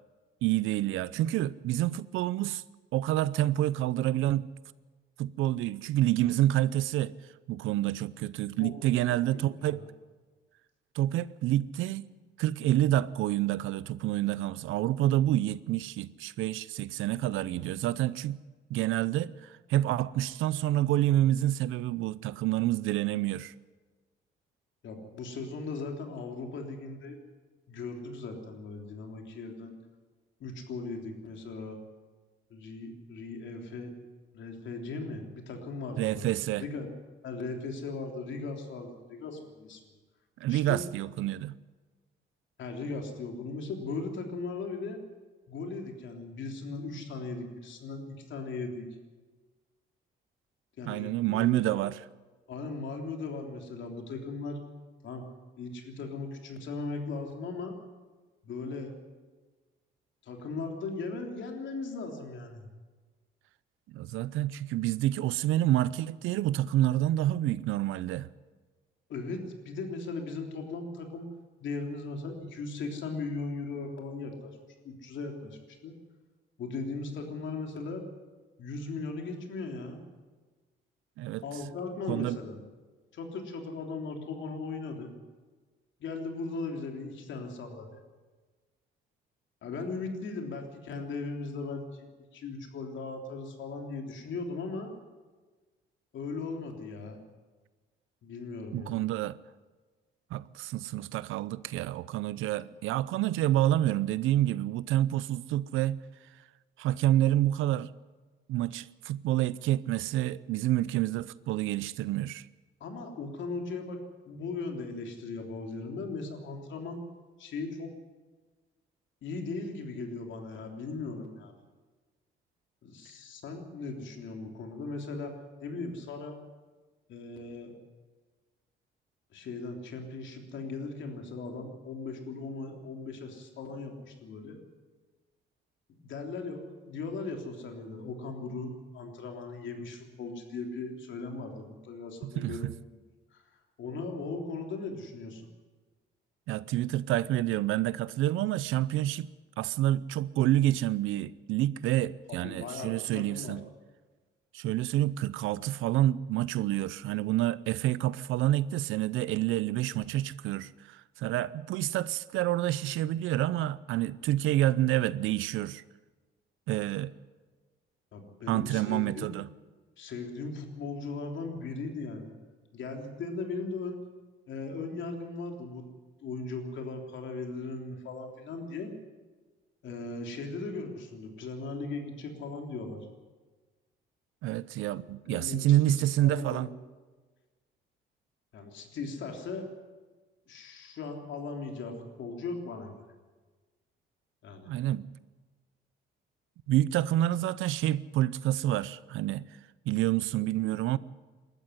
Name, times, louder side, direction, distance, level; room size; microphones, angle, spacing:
voice 1, 0.4-2.6 2.9-4.5 5.2-7.1 7.5-9.8 10.9-12.1 12.4-18.4 18.7-23.5 36.0-36.7 40.4-41.6 50.9-52.0 63.9-68.3 81.2-81.4 82.1-82.4 98.7-99.4 100.3-106.0 106.8-107.9 108.5-112.5 142.2-142.7 146.5-149.3 149.6-153.6 154.5-165.8 166.7-167.1 168.5-169.5 184.4-186.7 194.7-195.1 196.7-199.5 199.9-201.0, right 14 dB, 90° right, 0.6 m, -28 dB
voice 2, 24.8-27.2 27.7-29.8 30.4-31.8 32.5-33.9 34.3-36.9 37.2-39.9 40.5-40.8 42.6-45.0 45.5-48.9 50.8-51.8 52.5-54.6 55.0-55.3 55.6-57.7 58.4-58.9 60.2-62.7 69.1-71.3 71.6-74.6 74.8-76.0 76.6-78.0 78.6-80.0 81.4-82.6 83.1-85.1 86.0-88.0 89.6-94.9 96.1-97.2 98.2-99.1 112.8-114.0 114.3-117.1 117.4-117.9 119.2-121.5 122.8-125.3 125.6-126.4 127.1-127.7 129.3-134.6 135.9-142.7 143.3-143.4 143.8-145.5 152.3-153.6 168.1-169.3 170.0-172.3 172.7-174.0 174.5-175.9 176.2-178.9 179.8-183.0 184.9-185.8 186.2-186.7 188.5-189.7 190.5-193.0 194.4-194.7, left 3 dB, 70° left, 3.4 m, -38 dB
20.0 x 13.5 x 9.8 m
cardioid pair, 90°, 20 cm